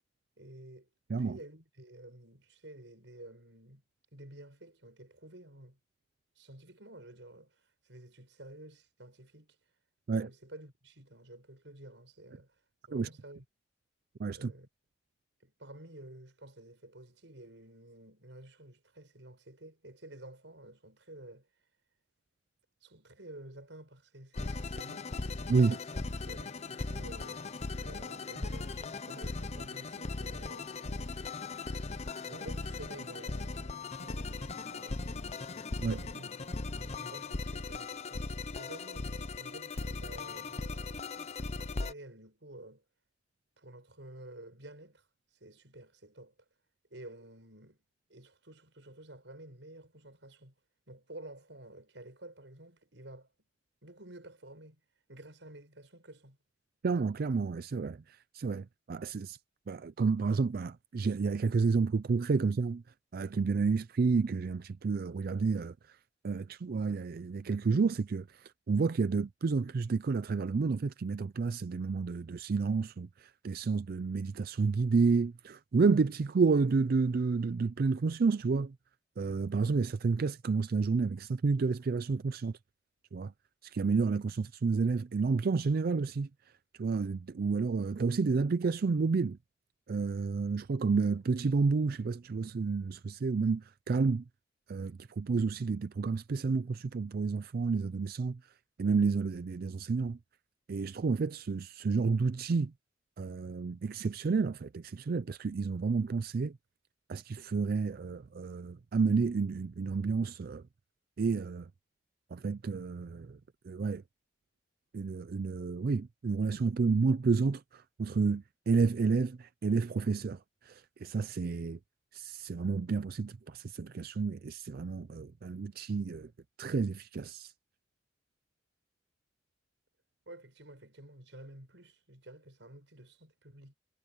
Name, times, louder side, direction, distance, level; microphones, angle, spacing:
voice 1, 0.4-0.9 1.2-3.8 4.1-5.8 6.4-9.6 10.1-12.6 12.9-13.5 14.3-14.7 15.4-21.5 22.8-25.1 25.5-25.8 26.3-31.3 32.3-35.1 36.0-38.3 38.5-42.8 43.6-45.1 45.4-46.3 46.9-47.8 48.1-50.5 50.9-53.3 53.8-54.8 55.1-56.4 130.3-133.8, right 1 dB, 85° right, 5.4 m, -51 dB
voice 2, 14.2-14.5 25.5-25.8 35.8-36.1 56.8-59.4 59.7-62.8 63.1-66.0 66.2-78.7 79.2-82.6 83.1-83.3 83.6-86.3 86.8-89.4 89.9-94.2 94.7-98.4 98.8-100.2 100.7-102.7 103.2-106.6 107.1-110.6 111.2-111.7 112.3-113.4 113.6-114.0 114.9-121.8 122.1-126.3 126.6-127.5, right 4 dB, 55° right, 0.4 m, -30 dB
sound 1, 24.3-41.9, left 3 dB, 35° left, 0.8 m, -38 dB
head